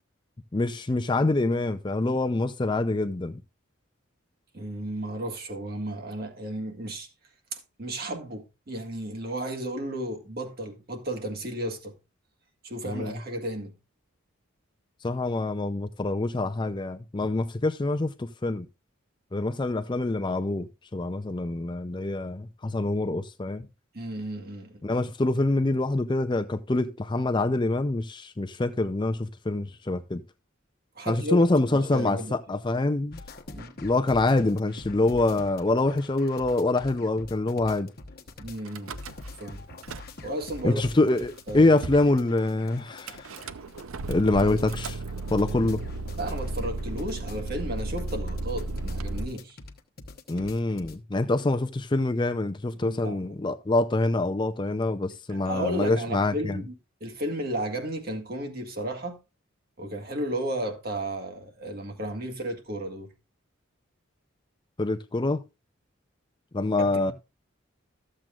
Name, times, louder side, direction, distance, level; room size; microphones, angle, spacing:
voice 1, 0.5-3.4 12.8-13.2 15.0-18.7 19.3-23.7 24.8-30.2 31.1-33.2 33.5-37.9 40.6-43.3 44.1-45.0 45.3-45.8 50.3-56.6 64.8-65.4 66.5-67.1, left 2 dB, 20° left, 0.4 m, -25 dB
voice 2, 4.5-7.1 7.5-12.0 12.6-13.7 23.9-24.8 31.0-32.3 33.5-33.7 38.4-38.9 39.4-39.7 40.2-40.8 41.5-41.8 46.2-49.6 50.3-50.5 52.8-53.3 55.3-56.7 57.0-59.2 59.8-63.1 66.8-67.1, right 1 dB, 45° right, 1.8 m, -34 dB
sound 1, 33.1-51.0, left 2 dB, 45° left, 1.1 m, -45 dB
Car / Engine starting / Idling, 38.7-39.4 39.7-40.5 41.2-41.3 41.4-41.5 41.8-42.1 43.1-49.2, right 2 dB, 80° right, 0.6 m, -34 dB
14.0 x 7.5 x 2.4 m
head